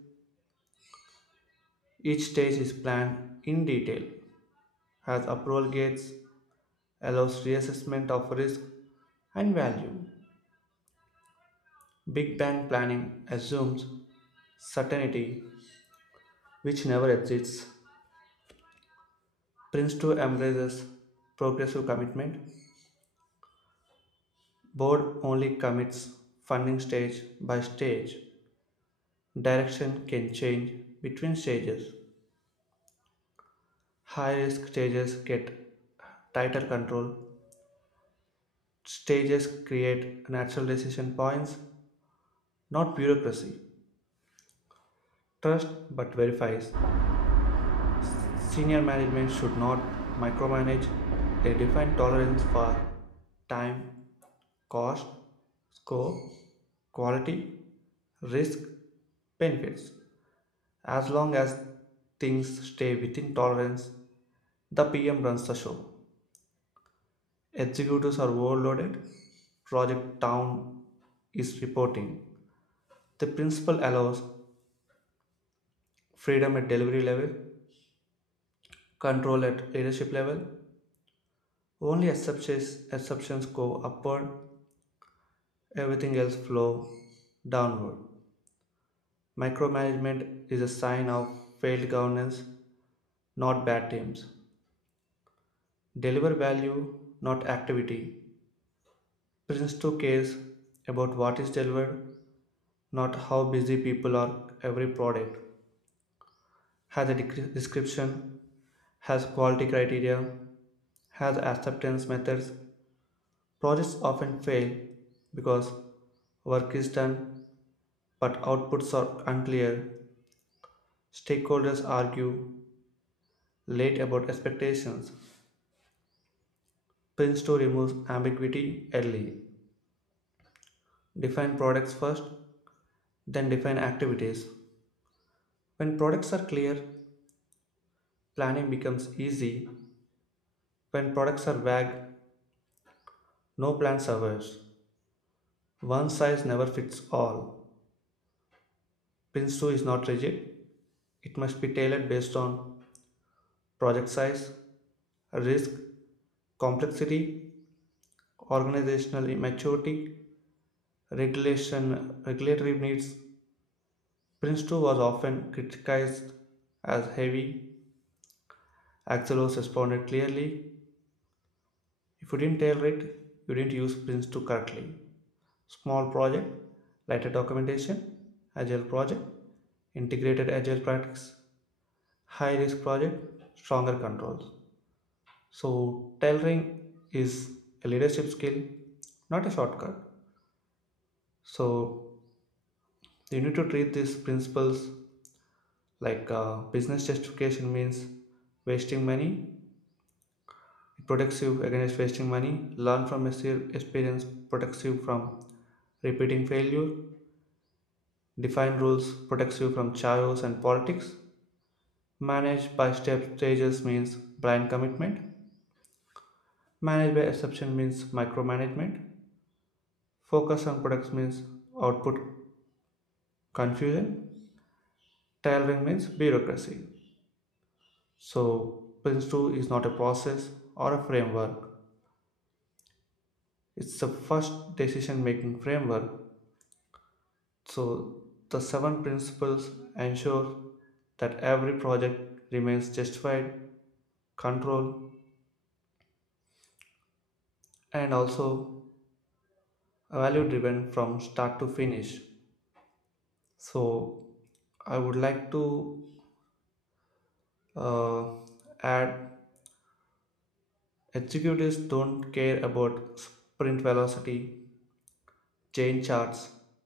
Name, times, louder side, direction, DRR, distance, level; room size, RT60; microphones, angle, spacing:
voice 1, 2.0-3.2 3.5-4.1 5.0-6.1 7.0-8.6 9.3-10.0 12.1-13.8 14.6-15.4 16.6-17.7 19.7-20.8 21.4-22.4 24.7-26.1 26.5-28.2 29.4-30.7 31.0-31.9 34.1-35.4 36.0-37.1 38.8-41.6 42.7-43.6 45.4-46.7 48.5-49.8 50.2-50.9 51.4-52.8 53.5-53.8 54.7-55.0 55.9-56.2 56.9-57.4 58.2-58.6 59.4-59.7 60.8-61.5 62.2-63.9 64.7-65.8 67.5-69.0 69.7-70.6 71.3-72.2 73.2-74.2 76.2-77.3 79.0-80.4 81.8-84.3 85.7-86.8 87.4-88.0 89.4-91.3 91.6-92.4 93.4-94.2 95.9-96.9 97.2-98.1 99.5-100.4 100.9-102.0 102.9-104.3 104.6-105.3 106.9-108.2 109.0-110.3 111.1-112.5 113.6-114.7 115.3-115.7 116.5-117.2 118.2-119.8 121.3-122.4 123.7-125.0 127.2-129.3 131.2-132.2 133.3-134.4 135.8-136.8 138.4-139.6 140.9-142.0 143.6-144.6 145.8-147.5 149.3-150.4 151.3-152.6 153.8-154.5 155.3-155.7 156.6-157.3 158.5-160.0 161.1-163.1 164.4-166.2 166.8-167.5 169.1-170.5 172.3-173.1 173.5-175.0 175.8-176.5 177.1-178.0 178.6-179.2 179.9-181.3 182.3-183.2 183.6-184.4 185.5-185.9 186.2-186.7 187.1-187.5 187.8-188.6 189.3-190.0 191.5-191.9 193.3-194.9 196.0-198.0 198.7-199.4 201.1-204.2 204.5-205.3 206.0-206.9 208.4-211.1 212.2-214.1 214.4-215.2 216.8-219.0 220.3-221.4 221.7-222.2 223.5-224.1 225.4-226.9 228.2-228.7 229.0-230.5 230.8-231.5 233.8-236.1 237.7-238.1 238.5-240.5 241.2-242.2 242.5-243.5 244.4-244.9 247.9-248.6 250.1-252.2 253.6-254.1 254.9-255.9 257.8-258.3 258.7-259.1 261.1-263.3 263.6-264.5 265.7-266.5, left 1 dB, ahead, 5 dB, 0.7 m, -29 dB
sound 1, 46.7-52.8, right 4 dB, 60° right, 0.8 m, -27 dB
8.7 x 3.2 x 4.3 m, 0.76 s
figure-of-eight pair, 100°, 4 cm